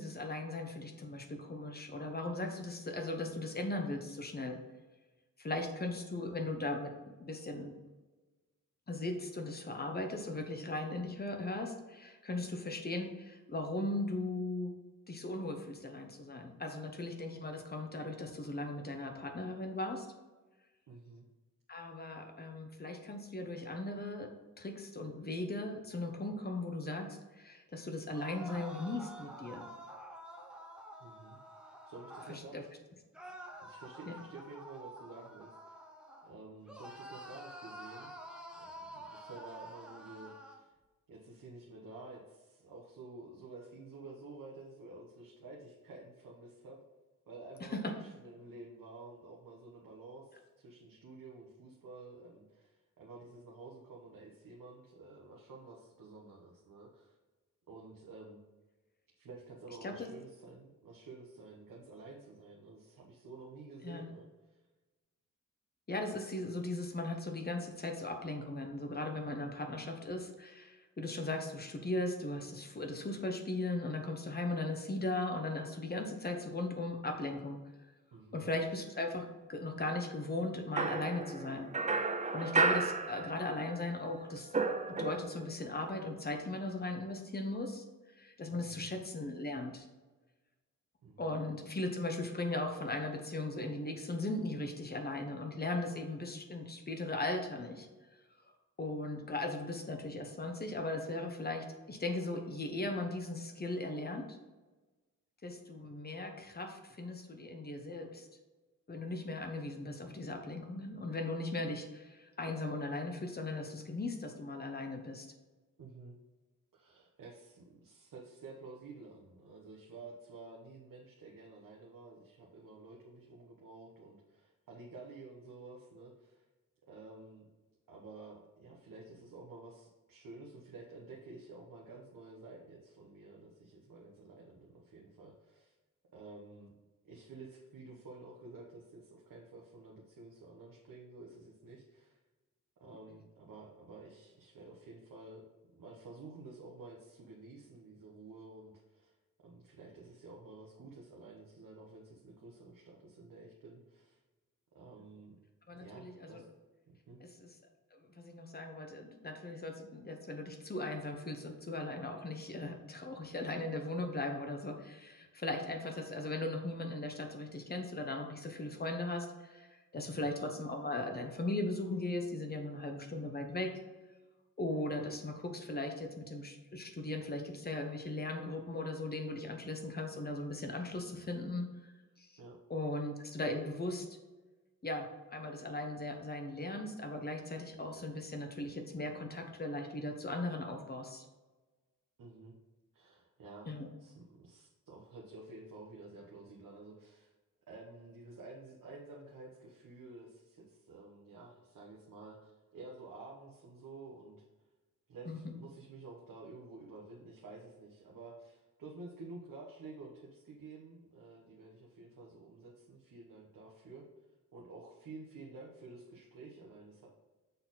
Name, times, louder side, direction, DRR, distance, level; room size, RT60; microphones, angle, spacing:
voice 1, 0.0-4.6 5.4-6.9 7.2-7.8 8.9-14.7 15.1-20.1 21.7-24.3 24.6-29.7 32.3-32.6 34.1-34.2 47.7-47.8 59.8-60.1 63.8-64.1 65.9-77.6 78.3-81.7 82.3-84.5 84.9-87.8 88.2-89.9 91.2-97.9 98.8-104.4 105.4-108.3 108.9-115.3 155.7-156.4 157.4-157.5 158.0-173.7 174.6-181.7 182.2-182.3 182.7-184.1 184.8-191.2 193.7-193.9 205.3-205.5, left 2 dB, 30° left, 4 dB, 0.9 m, -38 dB
voice 2, 20.9-21.3 31.0-31.4 31.8-32.7 33.2-33.3 33.6-35.8 36.2-38.1 38.5-40.8 41.1-46.8 47.3-57.2 57.7-58.4 59.2-64.6 78.1-78.5 88.5-88.8 91.0-91.3 115.8-116.2 116.7-126.5 126.8-127.5 127.9-135.7 136.1-136.8 137.0-142.2 142.8-145.5 145.7-149.1 149.4-154.2 154.7-155.4 155.7-156.5 156.9-157.2 169.9-170.3 182.4-182.6 192.2-192.6 192.9-193.7 194.0-197.3 197.7-204.4 205.1-214.1 214.5-217.1, right 3 dB, 85° right, -2 dB, 1.0 m, -51 dB
sound 1, 28.1-32.4 33.1-36.3 36.7-40.6, right 1 dB, 5° right, 0.9 m, -49 dB
sound 2, 80.8-83.8 84.0-85.5, right 4 dB, 25° right, 0.4 m, -33 dB
6.7 x 4.1 x 4.1 m, 1.2 s
wide cardioid pair, 125°, 32 cm